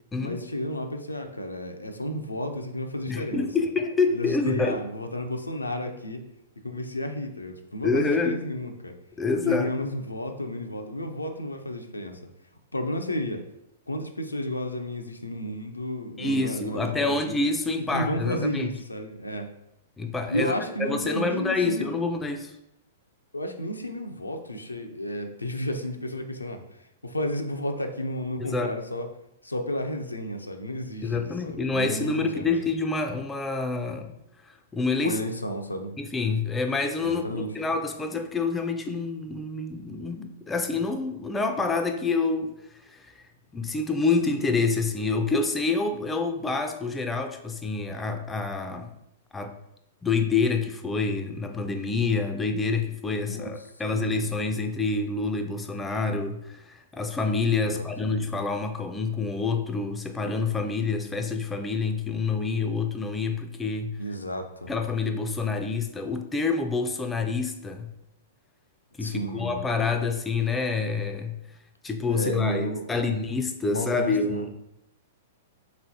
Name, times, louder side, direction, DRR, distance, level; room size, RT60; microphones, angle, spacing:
voice 1, 0.2-3.5 4.1-6.2 6.6-8.9 9.4-12.2 12.7-13.4 13.9-17.4 17.9-19.5 20.3-21.9 23.3-26.6 27.0-29.1 29.4-32.7 35.0-36.0 37.0-37.5 53.2-53.5 53.9-54.3 57.6-58.2 64.0-64.7 69.0-69.9 72.1-73.1 73.7-74.5, equal, 85° left, 5 dB, 0.4 m, -32 dB
voice 2, 3.1-4.8 7.8-8.4 9.2-9.7 16.2-18.7 20.0-22.6 28.4-28.8 31.0-34.1 34.4-35.2 36.0-43.2 43.5-48.9 49.3-49.5 50.0-64.0 64.7-67.9 69.0-71.4 71.8-74.5, left 4 dB, 10° left, 6 dB, 0.3 m, -27 dB
3.6 x 3.0 x 2.7 m, 0.82 s
figure-of-eight pair, 105°, 0 cm